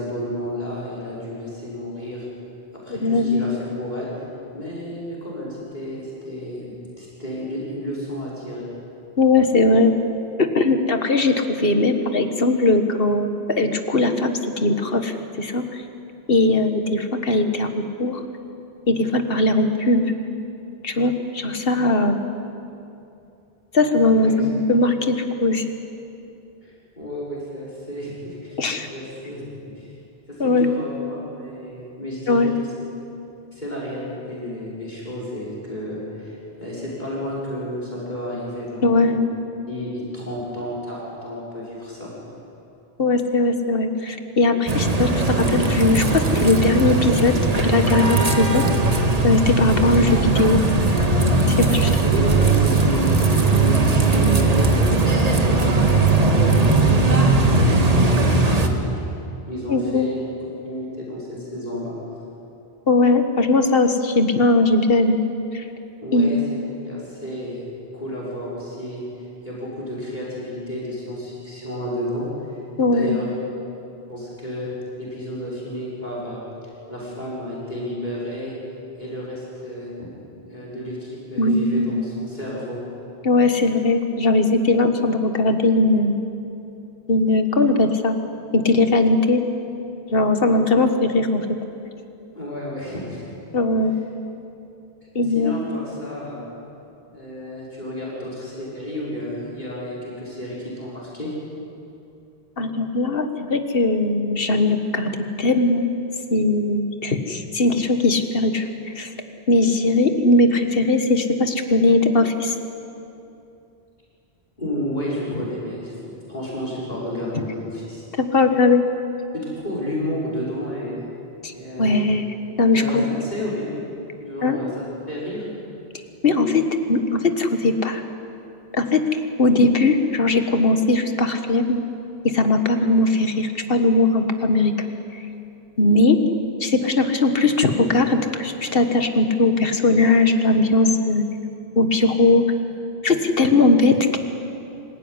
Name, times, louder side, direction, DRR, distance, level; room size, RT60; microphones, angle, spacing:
voice 1, 0.0-2.3 2.7-4.1 4.5-6.6 7.0-8.7 9.3-9.4 24.1-24.5 26.6-28.6 28.9-29.9 30.3-32.7 33.5-39.1 39.7-42.1 51.7-55.6 56.2-58.9 59.5-60.2 60.6-62.2 66.0-66.4 66.8-67.6 67.9-72.5 72.8-73.3 74.1-74.7 75.0-76.4 76.9-78.5 79.0-80.1 80.5-82.8 92.3-93.3 95.2-96.4 97.1-101.3 114.6-118.0 119.3-121.0 121.5-121.9 122.7-123.8 124.2-124.7 125.1-125.5, equal, 45° left, -6 dB, 5.5 m, -31 dB
voice 2, 2.9-3.5 9.2-9.9 10.4-15.8 16.3-18.2 18.9-20.0 20.8-22.2 23.7-25.6 28.6-28.9 30.4-30.7 32.3-32.5 38.8-39.2 43.0-48.6 49.2-50.6 51.5-51.9 59.7-60.1 62.9-65.2 65.5-65.6 66.1-66.4 72.8-73.2 81.4-82.1 83.2-86.2 87.1-88.1 88.5-89.4 90.1-91.4 93.5-94.0 95.1-95.5 102.6-105.1 105.4-105.9 106.3-109.1 109.5-112.5 118.2-118.8 121.4-121.5 121.8-122.2 122.6-123.0 124.4-124.6 126.2-128.0 128.7-131.8 132.2-134.7 135.1-135.2 135.8-136.2 136.6-141.2 141.7-142.4 143.0-144.2, left 2 dB, 65° left, 7 dB, 1.8 m, -19 dB
sound 1, 44.7-58.7, right 3 dB, 40° right, 1.7 m, -18 dB
25.0 x 16.0 x 9.8 m, 2.8 s
omnidirectional pair, 1.1 m